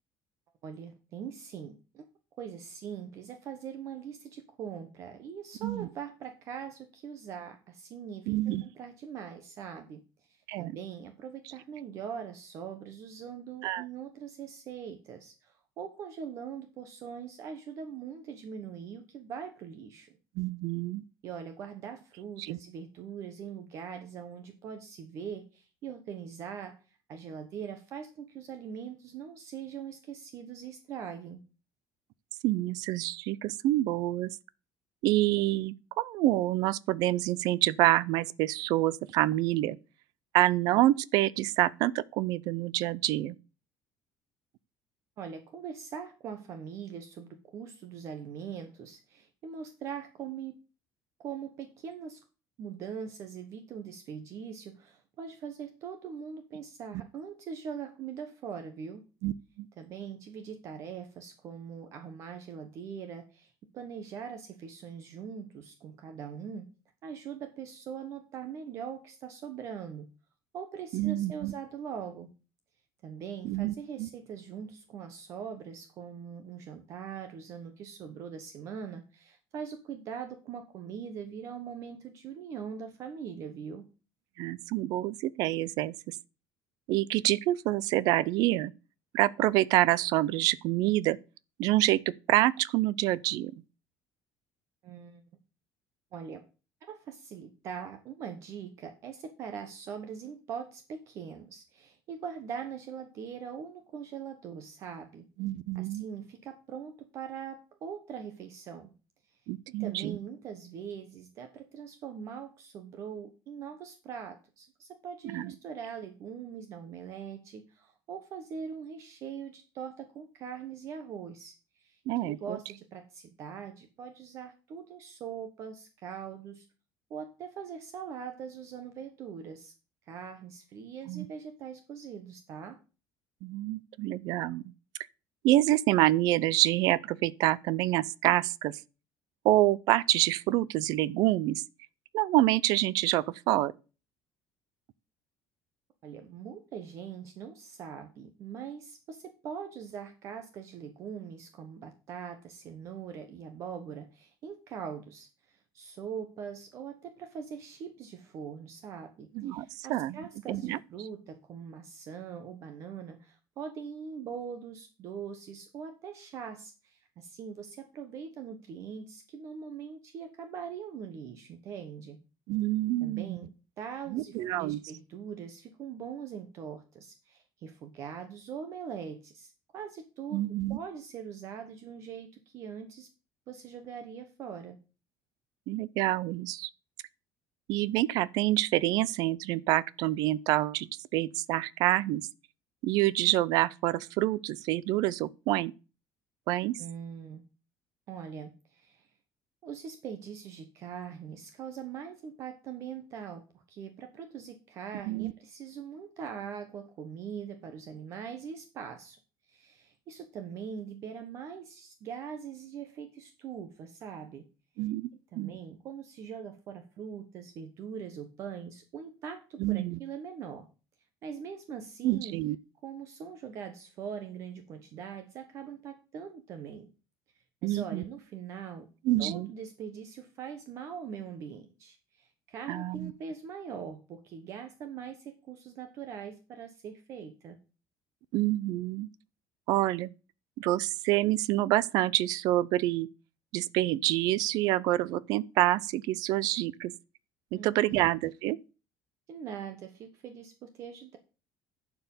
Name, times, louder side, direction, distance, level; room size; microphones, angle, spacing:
voice 1, 0.6-2.0 2.4-10.0 10.3-20.2 21.2-31.4 45.2-50.6 51.2-52.2 52.6-59.0 59.8-66.7 67.0-70.1 70.5-72.3 73.0-83.9 94.8-95.2 96.1-96.4 96.9-105.2 105.7-108.9 109.8-126.7 127.1-129.7 130.1-132.8 146.0-159.3 159.6-172.2 173.0-180.4 180.7-183.1 183.5-184.8 196.8-197.4 198.1-199.1 199.6-209.2 209.5-214.4 215.3-220.6 221.2-222.4 222.8-226.9 227.6-228.9 229.2-237.6 247.5-248.1 249.3-251.2, right 7 dB, 45° right, 1.1 m, -42 dB
voice 2, 8.3-8.6 10.5-10.8 13.6-13.8 20.4-21.0 22.4-22.6 32.4-34.3 35.0-39.8 40.3-43.4 59.2-59.7 70.9-71.5 73.4-74.1 84.4-86.2 86.9-88.7 89.1-91.2 91.6-93.5 105.4-106.1 109.5-110.2 115.2-115.5 122.1-122.6 131.1-131.3 133.4-134.6 135.4-138.7 139.4-141.6 142.1-143.7 159.3-160.2 160.5-160.8 172.5-173.4 174.1-174.8 180.3-180.8 185.7-186.7 187.7-192.3 192.8-195.7 196.5-196.8 205.0-205.3 214.8-215.1 215.4-215.6 219.6-220.0 222.0-222.6 227.6-228.0 229.0-229.5 232.7-233.1 238.3-239.1 239.7-240.1 240.6-243.1 243.5-246.9 247.5-248.6, right 16 dB, 65° right, 0.5 m, -27 dB
11.0 x 4.6 x 7.1 m
cardioid pair, 175°, 7 cm